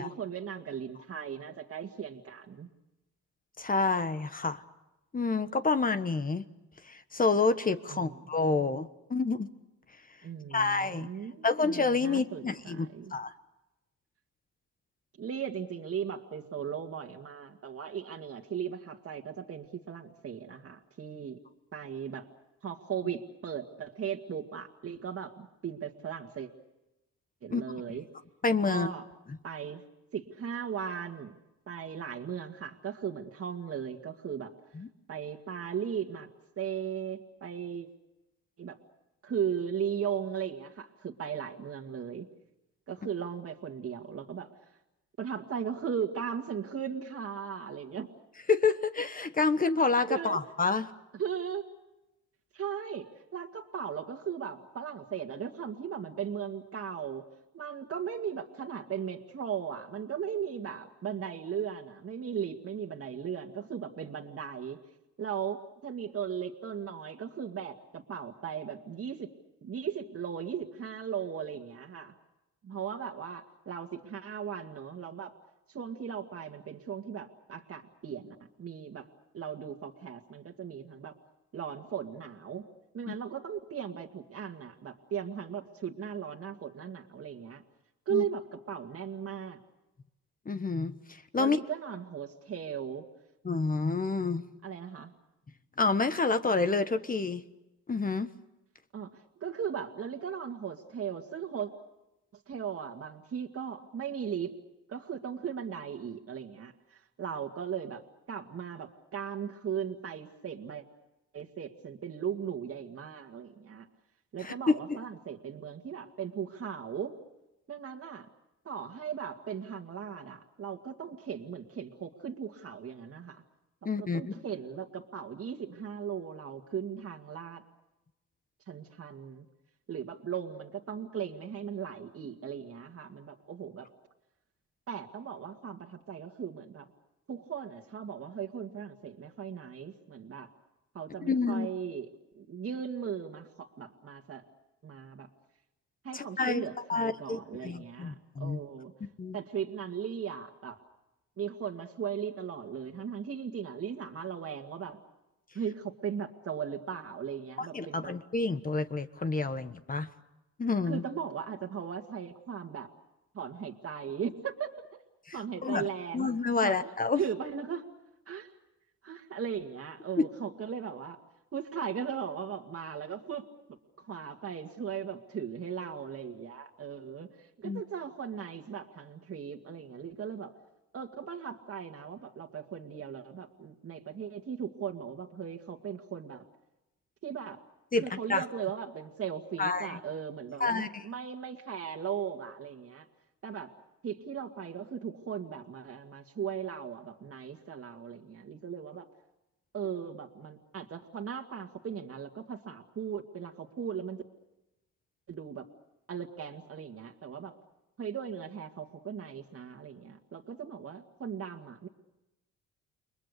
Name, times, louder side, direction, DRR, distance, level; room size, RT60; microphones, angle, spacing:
voice 1, 0.0-2.7 7.9-8.1 8.4-8.7 10.2-13.1 15.2-21.4 21.7-22.3 22.6-26.5 27.4-28.0 28.6-29.1 29.4-29.8 30.1-31.3 31.7-34.5 35.1-36.3 36.6-37.9 38.6-38.8 39.2-42.3 42.9-44.5 45.2-48.1 50.1-50.4 51.1-51.6 52.5-53.1 53.3-57.2 57.5-64.8 65.2-69.3 69.6-72.1 72.6-75.3 75.7-79.1 79.3-81.1 81.5-82.6 82.9-87.6 88.1-89.6 91.4-93.1 94.6-95.1 98.9-99.1 99.4-101.7 102.5-104.5 104.9-106.7 107.2-108.0 108.3-110.8 111.3-113.9 114.3-117.1 117.7-118.3 118.7-123.4 124.1-127.6 128.7-129.5 129.9-133.9 134.9-136.9 137.3-140.5 140.9-142.1 142.3-144.4 144.8-145.3 146.0-148.9 149.3-150.8 151.4-155.0 155.6-158.1 160.8-162.9 163.3-165.0 165.3-166.3 166.6-166.9 167.2-167.9 168.3-168.5 169.0-171.2 171.5-173.4 174.0-180.5 180.9-186.4 187.2-187.6 188.0-193.1 193.4-193.7 194.0-199.0 199.7-204.2 205.3-205.7 206.1-207.5 208.0-211.9, right 8 dB, 50° right, 2 dB, 2.1 m, -37 dB
voice 2, 3.6-4.6 5.1-6.4 6.8-9.5 10.5-11.1 11.4-13.3 27.5-27.6 27.9-28.0 28.4-28.9 34.7-34.9 48.5-50.9 83.1-83.2 88.1-88.3 90.5-90.9 91.3-91.6 93.4-94.4 95.8-97.4 97.9-98.3 114.4-115.0 123.8-124.3 141.2-141.7 146.1-146.6 146.9-148.6 149.2-149.4 157.6-160.1 160.6-161.0 165.3-165.4 165.6-165.9 166.1-167.2 177.6-177.8 187.9-188.4 189.6-190.0 190.6-191.0, left 4 dB, 30° left, 10 dB, 1.3 m, -29 dB
30.0 x 23.0 x 6.8 m, 0.95 s
cardioid pair, 90°, 30 cm